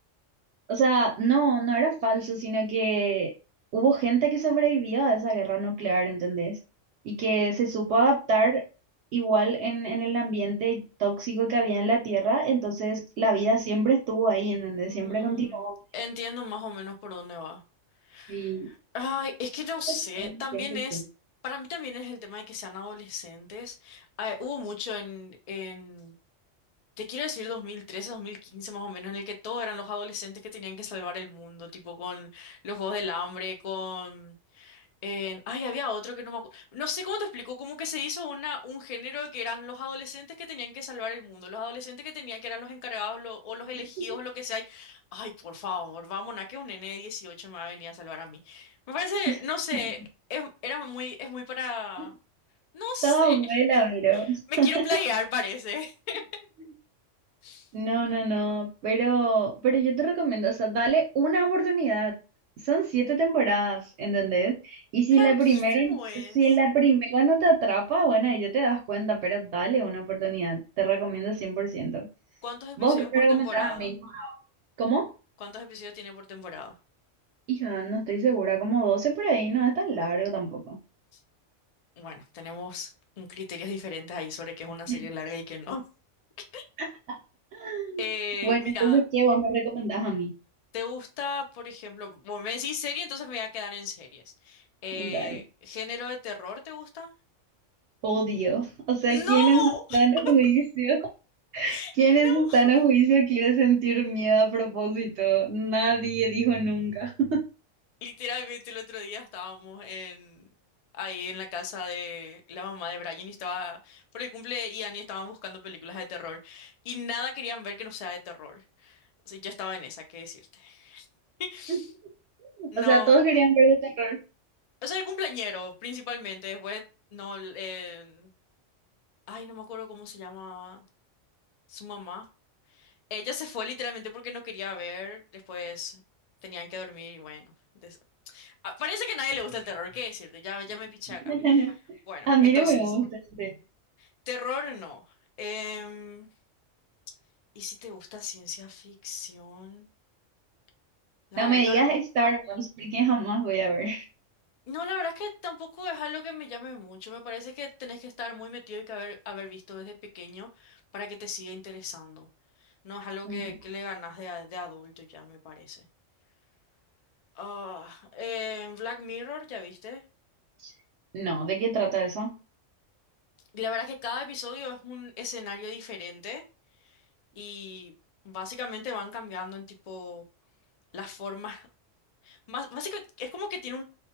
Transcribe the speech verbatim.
O sea, no, no era falso, sino que hubo gente que sobrevivió a esa guerra nuclear, ¿entendés? Y que se supo adaptar igual en, en el ambiente tóxico que había en la Tierra, entonces la vida siempre estuvo ahí, ¿entendés? Siempre Mm, continuó. entiendo más o menos por dónde va. Sí. Ay, es que no sé, también es, para mí también es el tema de que sean adolescentes. Ay, hubo mucho en, en, te quiero decir dos mil trece, dos mil quince más o menos, en el que todos eran los adolescentes que tenían que salvar el mundo, tipo con los Juegos del Hambre, con... eh, ay, había otro que no me acuerdo. No sé cómo te explico, como que se hizo una, un género que eran los adolescentes que tenían que salvar el mundo, los adolescentes que tenían que eran los encargados lo- o los elegidos o lo que sea. Ay, por favor, vamos, a que un nene de dieciocho me va a venir a salvar a mí. Me parece, no sé, es, era muy, es muy para... No Todo sé, buena, pero... me quiero playar, parece. No, no, no, pero, pero yo te recomiendo, o sea, dale una oportunidad. Son siete temporadas, ¿entendés? Y si la primera, Larguísimo si es. la primera no te atrapa, bueno, ahí ya te das cuenta, pero dale una oportunidad. Te recomiendo cien por ciento. ¿Cuántos ¿Vos qué episodios me por recomendás a temporada? mí? ¿Cómo? ¿Cuántos episodios tiene por temporada? Hija, no estoy segura, como doce por ahí, no es tan largo tampoco. Bueno, tenemos un criterios diferentes ahí sobre qué es una serie larga y qué no. Eh, Bueno, entonces, mira, ¿qué vos me recomendás a mí? ¿te gusta, por ejemplo, vos me decís serie, entonces me voy a quedar en series? Dale. Eh, ¿género de terror te gusta? Odio. O sea, ¿quiénes ¡No! están a juicio? ¿Quiénes No. están a juicio quieren sentir miedo a propósito? Nadie dijo nunca. Literalmente el otro día estábamos en, ahí en la casa de la mamá de Brian y estaba, por el cumple de Ian y estaban buscando películas de terror y nada querían ver que no sea de terror. Así que yo estaba en esa, ¿qué decirte? O sea, todos No, querían ver de terror. o sea, el cumpleañero principalmente, después no, eh, ay, no me acuerdo cómo se llama su mamá. Ella se fue literalmente porque no quería ver, después tenían que dormir y bueno. des- Ah, parece que a nadie le gusta el terror, ¿qué decirte? Ya, ya me piché acá. Bueno, A mí no me entonces, gusta este. terror no. Em, ¿y si te gusta ciencia ficción? La No me verdad, digas Star Wars porque jamás voy a ver. no, la verdad es que tampoco es algo que me llame mucho. Me parece que tenés que estar muy metido y que haber, haber visto desde pequeño para que te siga interesando. No es algo que, que le ganas de, a- de adulto ya, me parece. Ah, em, Black Mirror, ¿ya viste? No, ¿de qué trata eso? Y la verdad es que cada episodio es un escenario diferente y básicamente van cambiando en tipo las formas. Más, básicamente es como que tiene un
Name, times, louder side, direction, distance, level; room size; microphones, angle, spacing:
voice 1, 0.7-3.3 3.7-6.6 7.0-8.6 9.1-15.7 18.3-18.7 20.2-21.0 53.0-54.7 57.7-62.2 62.6-66.0 66.3-72.1 72.8-74.4 74.8-75.1 77.5-80.8 84.9-85.1 86.8-87.2 87.5-88.1 88.4-90.3 94.9-95.4 98.0-101.0 101.5-107.4 121.7-121.8 122.6-124.2 141.3-141.7 142.3-143.5 151.4-154.0 163.3-163.5 170.6-170.7 171.1-172.3, right 4 dB, 70° right, 0.8 m, -24 dB
voice 2, 14.9-15.6 15.9-17.6 18.1-21.0 21.4-26.1 27.0-50.0 50.3-52.1 52.7-53.4 53.7-53.8 54.1-56.2 57.4-57.7 65.1-66.4 72.4-73.9 75.4-76.7 81.1-81.2 82.0-82.9 83.2-85.8 86.5-86.6 88.0-89.0 90.7-97.1 99.1-100.0 101.7-102.6 108.0-110.4 110.9-121.1 121.4-121.9 122.7-123.2 124.8-126.8 127.1-128.3 129.3-130.8 131.7-132.3 132.7-136.0 136.4-137.4 137.8-138.0 138.3-141.6 142.1-142.7 144.0-145.0 145.4-146.3 147.6-149.9 151.3-151.8 154.7-162.3 162.8-165.8 167.4-170.0 173.5-176.4 177.4-177.9 178.2-180.2 180.9-181.7 182.2-183.8, left 5 dB, 60° left, 0.4 m, -36 dB
2.3 x 2.1 x 2.7 m
omnidirectional pair, 1.3 m